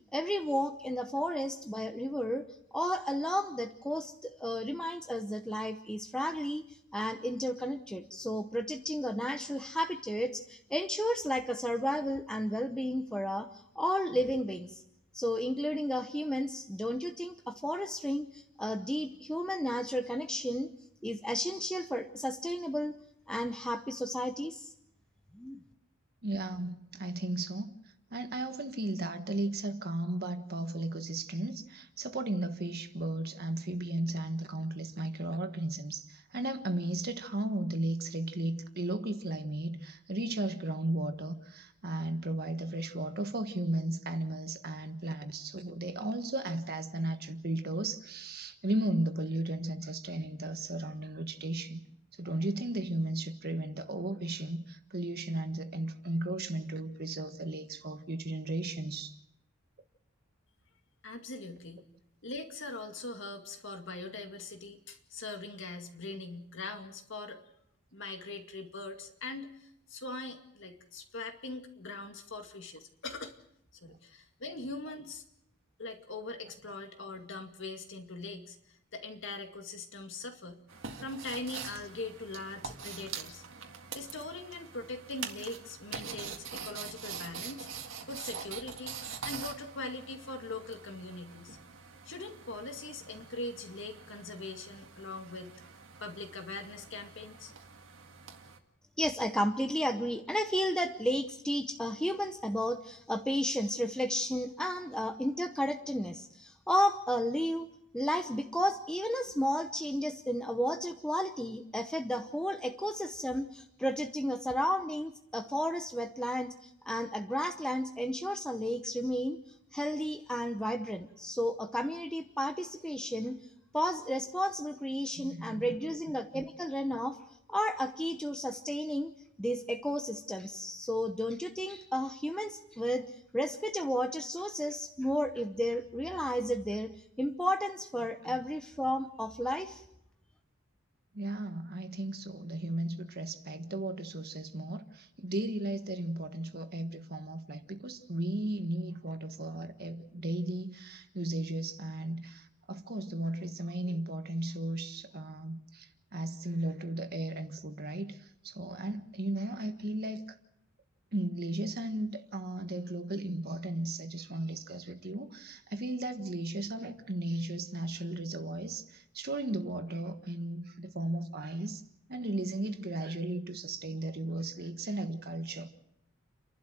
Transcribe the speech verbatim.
Every walk in the forest, by a river, or along that coast uh, reminds us that life is fragile and interconnected. So, protecting our natural habitats ensures like a survival and well-being for uh, all living beings. So, including our humans, don't you think a fostering a deep human-natural connection is essential for sustainable and happy societies? Yeah, I think so. And I often feel that the lakes are calm but powerful ecosystems, supporting the fish, birds, amphibians, and the countless microorganisms. And I'm amazed at how the lakes regulate local climate, recharge groundwater, and provide the fresh water for humans, animals, and plants. So they also act as the natural filters, removing the pollutants and sustaining the surrounding vegetation. So, don't you think the humans should prevent the overfishing, pollution, and the en- encroachment to preserve the lakes for future generations? Absolutely. Lakes are also hubs for biodiversity, serving as breeding grounds for migratory birds and swi- like swapping grounds for fishes. Sorry. When humans like overexploit or dump waste into lakes, the entire ecosystem suffer from tiny algae to large predators. Restoring and protecting lakes maintains ecological balance, food security, and water quality for local communities. Shouldn't policies encourage lake conservation along with public awareness campaigns? Yes, I completely agree. And I feel that lakes teach uh, humans about uh, patience, reflection, and uh, interconnectedness of a live life because even a small changes in a water quality affect the whole ecosystem, protecting the surroundings, a forest, wetlands, and a grasslands ensures our lakes remain healthy and vibrant. So, a community participation, pos- responsible creation, and reducing the chemical runoff are a key to sustaining these ecosystems. So, don't you think uh, humans would respect the water sources more if they realized their importance for every form of life? Yeah, I think so. The humans would respect the water sources more if they realize their importance for every form of life because we need water for our ev- daily usages. And of course, the water is the main important source, um, as similar to the air and food, right? So, and you know, I feel like glaciers and uh, their global importance. I just want to discuss with you. I feel that glaciers are like nature's natural reservoirs, storing the water in the form of ice and releasing it gradually to sustain the rivers, lakes, and agriculture.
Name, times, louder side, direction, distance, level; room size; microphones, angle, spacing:
voice 1, 0.1-2.5 2.7-6.6 6.9-13.5 13.7-14.8 15.1-20.7 21.0-22.9 23.3-24.7 25.3-25.6 99.0-107.7 107.9-119.4 119.7-123.4 123.7-127.2 127.5-129.1 129.4-133.1 133.3-139.8, equal, 5° left, 0.8 m, -33 dB
voice 2, 26.2-27.7 28.1-51.8 52.1-59.1 73.9-74.0 125.2-126.0 126.3-126.4 138.2-138.4 141.1-160.3 161.1-171.8 172.1-175.7, right 1 dB, 50° right, 1.4 m, -35 dB
voice 3, 61.0-61.9 62.2-67.4 67.9-73.3 73.8-75.2 75.8-80.6 81.0-83.4 83.9-87.7 88.1-91.6 92.0-95.5 96.0-97.5, left 2 dB, 60° left, 2.2 m, -42 dB
sound 1, 80.7-98.6, right 6 dB, 65° right, 1.9 m, -45 dB
30.0 x 12.0 x 7.7 m
head